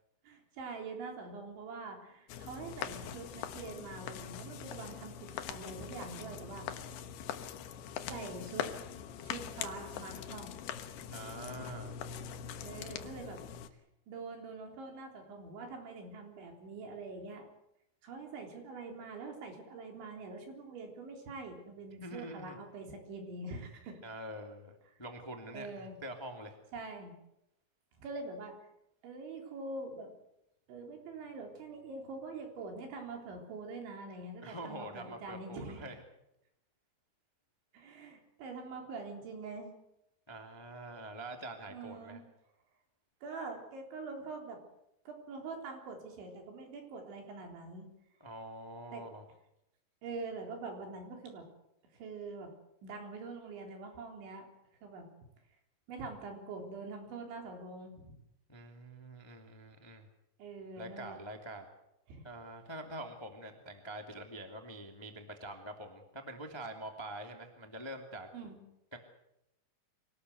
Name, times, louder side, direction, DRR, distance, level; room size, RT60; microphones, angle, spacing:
voice 1, 0.2-6.7 8.1-8.7 9.2-10.6 12.6-13.4 14.1-17.5 18.0-24.0 25.5-26.0 26.7-27.1 28.0-28.5 29.0-30.1 30.7-35.8 37.7-39.8 41.7-42.2 43.2-44.6 45.1-47.9 48.9-49.0 50.0-51.4 51.9-52.5 52.8-54.5 54.8-55.1 55.9-58.1 60.4-61.2 62.1-62.2 68.3-68.6, right 3 dB, 85° right, 3 dB, 6.2 m, -44 dB
sound 1, 2.3-13.7, left 9 dB, 70° left, 3.1 m, -42 dB
voice 2, 11.1-12.0 22.0-22.6 24.0-26.6 34.4-36.0 40.3-42.2 48.2-49.2 58.5-60.1 60.8-61.6 62.2-68.3 68.9-69.0, right 1 dB, 10° left, 4 dB, 1.1 m, -45 dB
25.5 x 18.5 x 7.9 m, 0.84 s
omnidirectional pair, 5.2 m